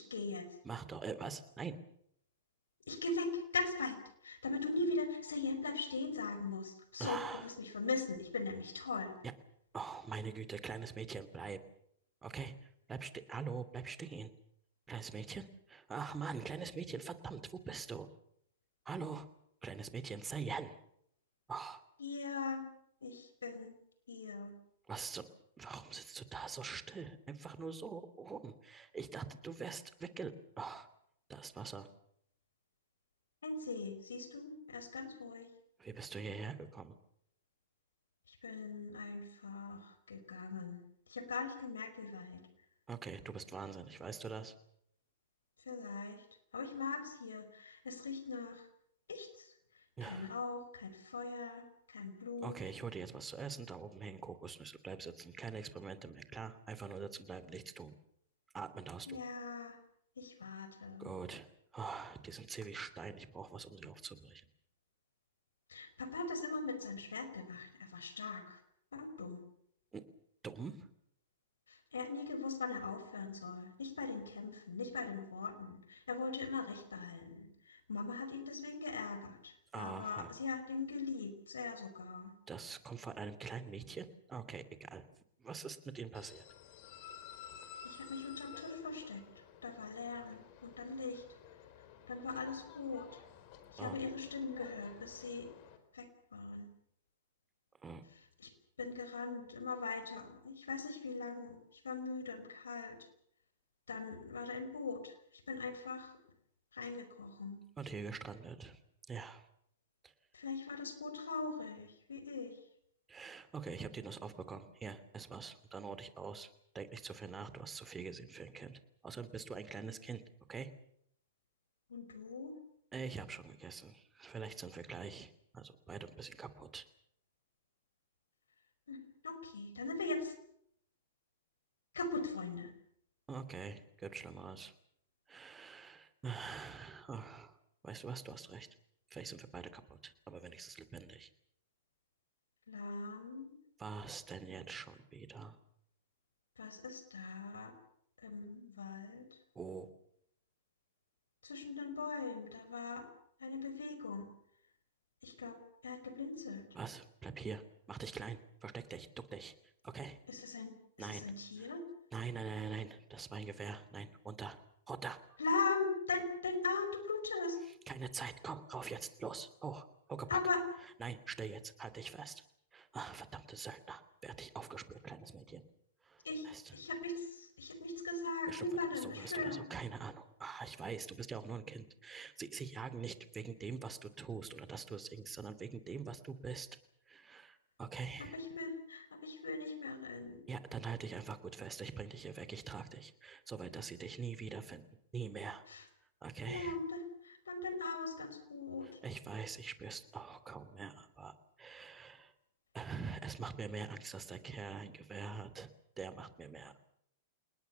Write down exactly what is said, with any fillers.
Ich gehe jetzt. Mach doch, äh, was? Nein. Ich gehe weg, ganz weit, damit du nie wieder Sayed bleib stehen sagen musst. So, du wirst mich vermissen, ich bin nämlich toll. Ja, oh, meine Güte, kleines Mädchen, bleib. Okay, bleib stehen. Hallo, bleib stehen. Kleines Mädchen? Ach Mann, kleines Mädchen, verdammt, wo bist du? Hallo, kleines Mädchen, Sayed. Oh. Ja, ich bin hier. Was so? Warum sitzt du da so still? Einfach nur so rum. Ich dachte, du wärst wegge... Oh, da ist Wasser. Ein See, siehst du? Er ist ganz ruhig. Wie bist du hierher gekommen? Ich bin einfach gegangen. Ich habe gar nicht gemerkt, wie weit. Okay, du bist wahnsinnig, weißt du das? Vielleicht, aber ich mag's hier. Es riecht nach nichts. Kein Rauch, kein Feuer, kein Blut. Okay, ich hole dir jetzt was zu essen. Da oben hängen Kokosnüsse. Bleib sitzen. Keine Experimente mehr, klar? Einfach nur sitzen bleiben, nichts tun. Atmen darfst du. Ja, ich warte. Gut. Oh, die sind zäh wie Stein. Ich brauche was, um sie aufzubrechen. Papa hat das immer mit seinem Schwert gemacht. Er war stark. War dumm. Dumm? Er hat nie gewusst, wann er aufhören soll. Nicht bei den Kämpfen, nicht bei den Worten. Er wollte immer Recht behalten. Mama hat ihn deswegen geärgert. Aha. Aber sie hat ihn geliebt, sehr sogar. Das kommt von einem kleinen Mädchen? Okay, egal. Was ist mit ihm passiert? Ich habe mich unterm Tisch versteckt. Da war Lärm und dann Licht. Dann war alles rot. Ich oh. habe ihre Stimmen gehört, bis sie weg waren. Oh. Ich bin gerannt, immer weiter. Ich weiß nicht wie lange. Ich war müde und kalt. Dann war da ein Boot. Ich bin einfach reingekrochen. Und hier gestrandet. Ja. Vielleicht war das Boot traurig, wie ich. Okay, ich habe die Nuss aufbekommen. Hier, ess was. Und dann ruh dich aus. Denk nicht zu viel nach, du hast zu viel gesehen für ein Kind. Außerdem bist du ein kleines Kind, okay? Und du? Ich habe schon gegessen. Vielleicht sind wir gleich. Also beide ein bisschen kaputt. Okay, dann sind wir jetzt kaputt, Freunde. Okay, gibt Schlimmeres. Oh, weißt du was, du hast recht. Vielleicht sind wir beide kaputt, aber wenigstens lebendig. Lahm? Was denn jetzt schon wieder? Was ist da im Wald? Oh. Zwischen den Bäumen, da war eine Bewegung. Ich glaube, er hat geblinzelt. Was? Bleib hier. Mach dich klein. Versteck dich. Duck dich. Okay? Ist es ein, nein. Ist es ein Tier? Nein, nein, nein, nein. Das war ein Gewehr. Nein, runter. Runter. Lahm, dein, dein Arm, du blutest. Keine Zeit. Komm, rauf jetzt. Los. Hoch. Hochgepackt. Aber... Nein, steh jetzt. Halt dich fest. Ach, verdammte Söldner. Wer hat dich aufgespürt, kleines Mädchen? Ich, weißt du? ich hab nichts... Ich hab nichts gesagt. Bestimmt warst du was oder so, keine Ahnung. Ah, ich weiß, du bist ja auch nur ein Kind. Sie, sie jagen nicht wegen dem, was du tust oder dass du singst, sondern wegen dem, was du bist. Okay? Aber ich will, aber ich will nicht mehr rennen. Ja, dann halt dich einfach gut fest. Ich bring dich hier weg, ich trag dich. Soweit, dass sie dich nie wiederfinden. Nie mehr. Okay? Ja, dann, dann dein Arm ist ganz gut. Ich weiß, ich spür's auch kaum mehr, aber... Äh, es macht mir mehr Angst, dass der Kerl ein Gewehr hat. Der macht mir mehr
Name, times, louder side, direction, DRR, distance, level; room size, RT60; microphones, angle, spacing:
voice 1, 0.0-0.5 2.9-9.1 22.0-22.7 23.0-23.8 24.1-24.5 33.4-35.5 38.3-40.8 41.1-42.4 45.6-46.2 46.5-48.7 49.1-49.5 50.0-52.5 59.1-59.8 60.2-61.1 65.7-68.6 68.9-69.4 71.7-82.3 87.8-89.2 89.6-91.2 92.1-93.1 93.7-95.5 95.9-96.1 96.3-96.7 98.4-98.5 98.8-103.0 103.9-105.1 105.5-106.1 106.7-107.6 110.3-112.6 121.9-122.5 128.9-130.3 131.9-132.7 142.7-143.5 146.6-147.7 148.2-149.3 151.4-153.1 153.4-154.3 155.2-155.6 155.8-156.7 160.3-161.8 165.4-167.6 170.3-170.6 176.2-179.6 188.3-190.4 195.7-195.8 196.5-197.0 197.2-198.9, left 4 dB, 85° left, 11 dB, 5.0 m, -40 dB
voice 2, 0.6-1.8 7.0-7.5 9.2-9.3 9.7-11.6 12.2-14.3 14.9-18.1 18.8-19.3 19.6-20.8 21.5-21.8 24.9-25.2 25.6-30.9 31.3-31.9 35.8-37.0 42.9-44.5 50.0-50.3 52.4-57.9 58.5-59.2 61.0-64.5 69.9-70.0 70.4-70.9 79.7-80.3 82.5-85.0 85.4-86.4 93.8-94.0 97.8-98.0 107.8-108.8 109.1-109.4 110.0-110.1 113.1-116.5 116.7-120.2 120.5-120.7 122.9-126.8 133.3-134.7 135.3-137.6 137.8-138.7 139.1-141.3 143.8-145.6 149.5-149.9 156.7-159.5 159.8-160.2 161.0-161.3 162.1-164.6 164.9-165.2 167.9-170.4 171.0-172.4 172.7-175.6 176.0-176.8 178.5-178.7 179.0-186.7 187.1-188.4 190.5-194.8 195.1-195.6 196.2-196.8 198.8-202.3 202.7-205.7 206.0-206.8, right 5 dB, 15° right, 12 dB, 2.9 m, -45 dB
sound 1, 86.1-95.8, left 9 dB, 50° left, 4.5 m, -54 dB
28.5 x 20.0 x 7.1 m, 0.71 s
hypercardioid pair, 115°, 0 cm